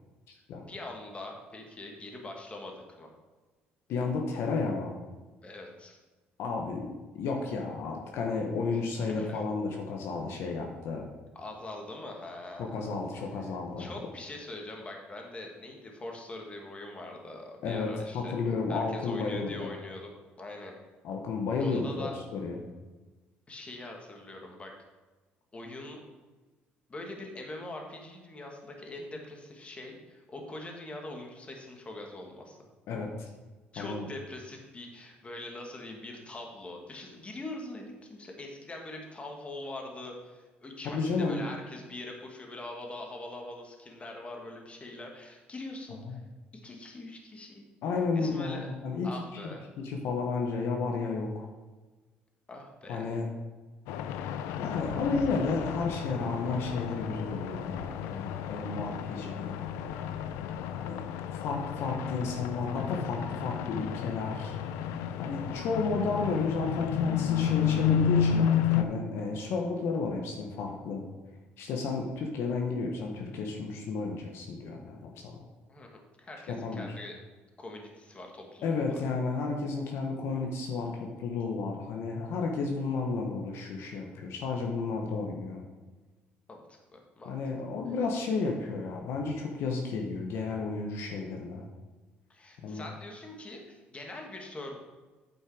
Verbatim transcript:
Bir anda peki geri başlamadık mı? Bir anda Tera'ya mı? Evet. Abi yok ya, artık hani oyuncu sayıları falan da çok azaldı, şey yaptı. Azaldı mı? Çok Ha. azaldı, çok azaldı. Çok bir şey söyleyeceğim bak, ben de neydi Force Story diye bir oyun vardı. Bir ara Evet, işte hatırlıyorum, herkes Alkın oynuyor diye bayılıyordu. oynuyordum. Aynen. Alkın bayılıyordu Onda da Force Story'e. şeyi hatırlıyorum bak. Oyun böyle bir MMORPG dünyasındaki en depresif şey o koca dünyada oyuncu sayısının çok az olması. Evet. Çok Hani depresif bir, böyle nasıl diyeyim, bir tablo. Düşün, giriyoruz oyuna, kimse, eskiden böyle bir town hall vardı. tabii İçerisinde böyle canım. herkes bir yere koşuyor, böyle havada havalı havalı skinler var, böyle bir şeyler. Giriyorsun, Aha. iki kişi üç kişi. Aynen Biz öyle böyle, abi. Hani iki ah kişi, be, üç kişi falan anca, ya var ya yok. ah be. Hani yani ama yine de her şeye rağmen şeyleri güzel oluyor ya. MMORPG'nin. Hani farklı farklı insanlar, hatta farklı farklı ülkeler. Hani çoğu moda böyle zaten kendisini şeye çevirdiği için artık hani e, serverları var hepsinin farklı. İşte sen Türkiye'den geliyorsan Türkiye sunucusunda oynayacaksın diyor yani adam sana. Hı hı. Şey Herkesin yapamıyorsun. kendi komünitesi var, topluluğu Evet, var. yani herkesin kendi komünitesi var, topluluğu var. Hani herkes bunlarla uğraşıyor, şey yapıyor. Sadece bunlarla oynuyor. Mantıklı, Hani mantıklı. o biraz şey yapıyor ya. Bence çok yazık ediyor genel oyuncu şeylerine. Hani Sen diyorsun ki genel bir server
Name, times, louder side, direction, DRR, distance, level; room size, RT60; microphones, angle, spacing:
voice 1, 0.7-3.1 5.4-6.0 9.0-9.4 11.4-13.2 13.8-18.3 18.7-20.7 21.6-22.2 23.5-24.7 25.5-26.0 26.9-32.6 33.7-46.2 46.6-47.7 48.1-48.7 49.0-49.6 52.5-53.1 75.7-77.2 77.6-79.0 86.5-86.6 86.9-87.4 92.3-94.8, left 2 dB, 25° left, 1 dB, 2.0 m, -43 dB
voice 2, 3.9-5.0 6.4-6.9 7.1-11.1 12.6-13.9 17.6-19.7 21.0-22.6 32.9-33.3 33.8-34.1 40.9-41.4 45.9-46.2 47.8-49.1 49.8-51.5 52.9-53.3 54.6-59.6 60.7-61.0 61.3-64.6 65.2-71.0 71.6-75.4 76.5-76.9 78.6-85.6 87.2-91.7 92.6-92.8, left 4 dB, 70° left, 1 dB, 1.3 m, -32 dB
sound 1, 53.9-68.8, left 8 dB, 85° left, 0.5 m, -31 dB
8.8 x 5.5 x 5.0 m, 1.2 s
supercardioid pair, 85°, 4 cm